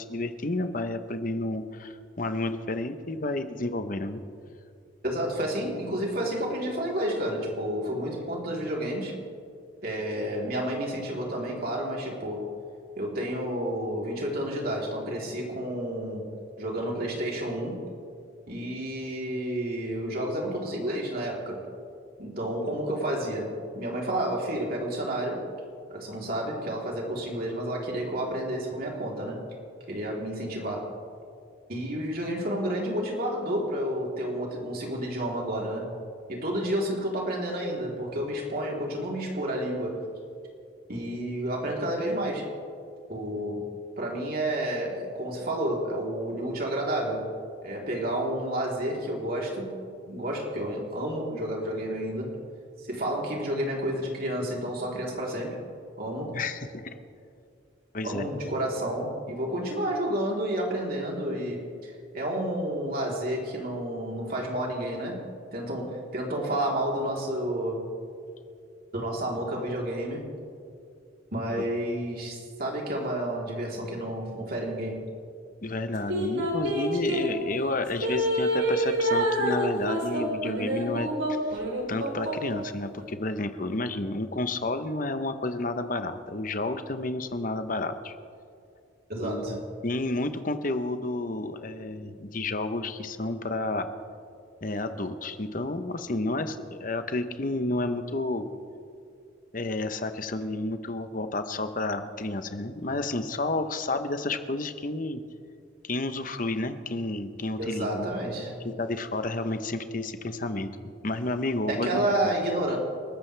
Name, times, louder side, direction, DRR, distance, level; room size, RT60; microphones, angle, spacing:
voice 1, 0.0-4.2 56.3-56.8 57.9-58.3 75.6-81.1 81.5-81.6 81.9-88.2 89.2-93.9 94.6-98.5 99.5-105.2 105.8-108.1 108.6-110.7 111.0-112.2, left 2 dB, 45° left, 9 dB, 1.0 m, -31 dB
voice 2, 5.0-9.1 9.8-12.4 13.0-16.3 16.6-17.8 18.5-21.6 22.2-25.4 25.9-29.4 29.9-30.9 31.7-35.9 36.3-40.0 40.9-42.5 43.1-43.6 44.0-47.3 47.6-49.8 50.1-52.4 52.8-55.6 56.0-56.3 58.0-65.2 65.5-67.9 68.9-70.3 71.3-75.0 89.1-89.6 107.6-108.6 111.7-112.8, right 1 dB, 50° right, -2 dB, 3.6 m, -30 dB
sound 1, 76.1-77.3 78.0-82.5 83.0-83.1, equal, 85° right, 4.0 m, -27 dB
30.0 x 13.5 x 3.4 m, 2.4 s
head